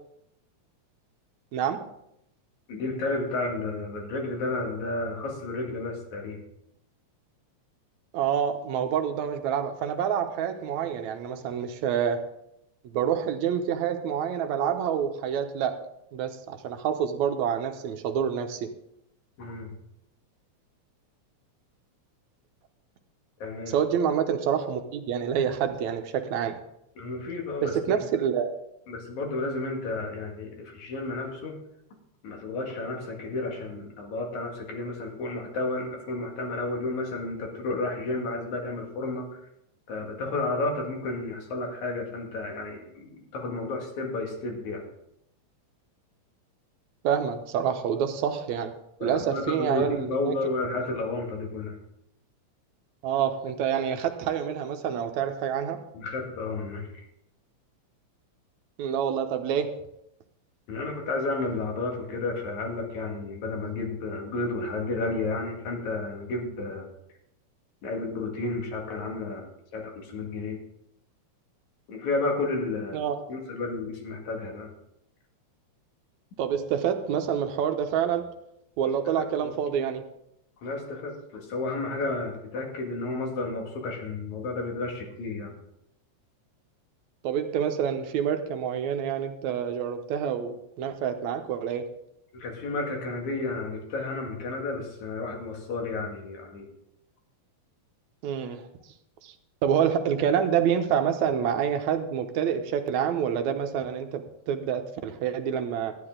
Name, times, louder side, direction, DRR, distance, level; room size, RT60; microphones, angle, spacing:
voice 1, 2.7-6.4 19.4-19.7 23.4-23.7 27.0-28.0 28.9-31.6 32.2-39.4 39.9-44.8 49.0-51.8 55.9-56.9 60.7-66.8 67.8-69.5 69.7-70.6 71.9-74.7 79.2-79.5 80.6-85.5 92.3-96.7, left 2 dB, 80° left, 0 dB, 3.4 m, -32 dB
voice 2, 8.1-12.2 12.8-15.7 16.1-18.7 23.7-26.6 27.6-28.6 47.0-48.7 49.0-50.4 53.0-55.8 58.8-59.8 72.9-73.2 76.4-78.3 78.8-80.0 87.2-91.8 98.2-98.6 99.2-99.4 99.6-105.9, right 8 dB, 80° right, 7 dB, 2.2 m, -27 dB
12.5 x 9.9 x 3.7 m, 0.79 s
omnidirectional pair, 3.3 m